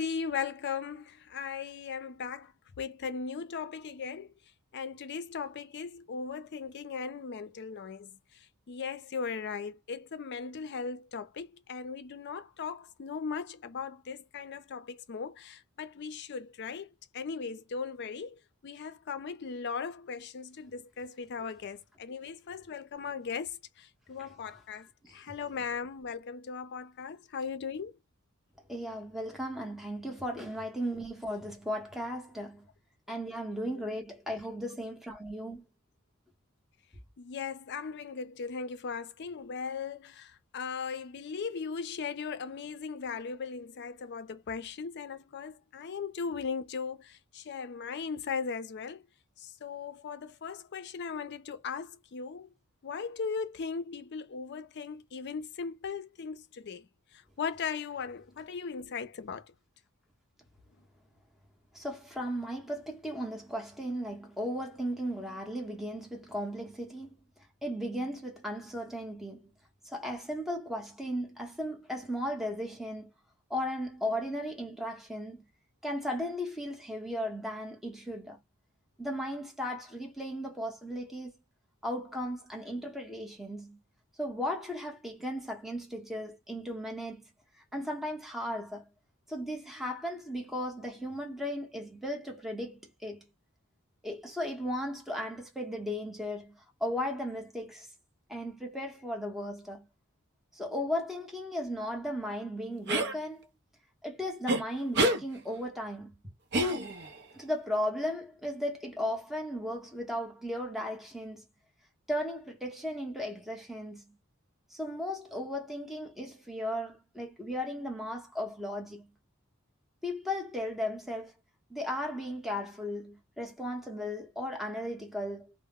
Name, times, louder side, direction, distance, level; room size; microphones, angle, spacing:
voice 1, 0.0-4.3 4.7-8.1 8.3-28.0 37.2-49.0 49.4-52.5 52.8-56.9 57.1-59.5, left 5 dB, 50° left, 0.4 m, -38 dB
voice 2, 28.7-32.7 33.1-35.6 61.7-67.2 67.6-69.4 69.8-73.1 73.5-75.4 75.8-78.4 79.0-81.3 81.8-83.8 84.2-87.2 87.7-88.9 89.3-93.2 94.0-97.9 98.3-99.9 100.5-103.5 104.0-106.2 107.3-111.4 112.1-114.2 114.7-119.1 120.0-121.3 121.7-125.5, equal, ahead, 0.8 m, -36 dB
sound 1, 102.9-103.1 104.5-104.6 104.9-105.2 106.5-107.2, right 1 dB, 55° right, 0.6 m, -27 dB
2.1 x 2.0 x 3.5 m
head